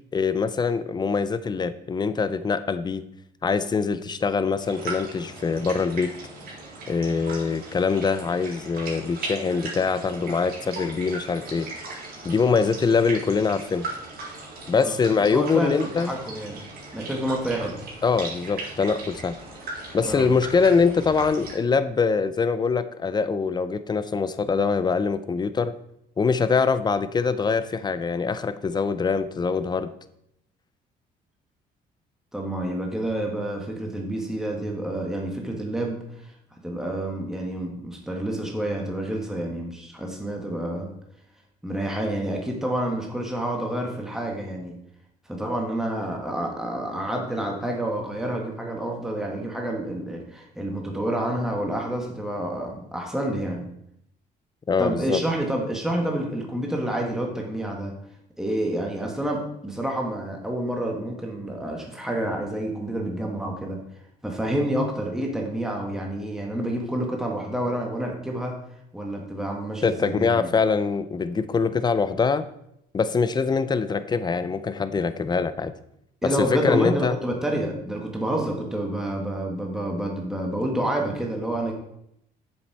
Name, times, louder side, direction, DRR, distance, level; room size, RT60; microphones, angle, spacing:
voice 1, 0.1-3.0 3.4-6.1 6.9-11.7 12.2-13.9 14.7-16.1 18.0-19.3 19.9-25.7 26.2-29.9 54.7-55.2 69.8-72.4 72.9-75.7 76.2-77.1, left 5 dB, 25° left, 13 dB, 0.6 m, -23 dB
sound 1, 4.6-21.5, right 3 dB, 65° right, 3.8 m, -38 dB
voice 2, 15.3-16.6 16.9-17.7 20.0-20.3 32.3-36.3 36.6-40.9 41.6-44.7 45.3-53.6 54.8-57.9 58.4-63.8 64.2-68.5 68.9-70.5 76.2-81.7, right 1 dB, 5° right, 0 dB, 1.6 m, -28 dB
7.3 x 7.3 x 4.7 m, 0.76 s
cardioid pair, 110°, 17 cm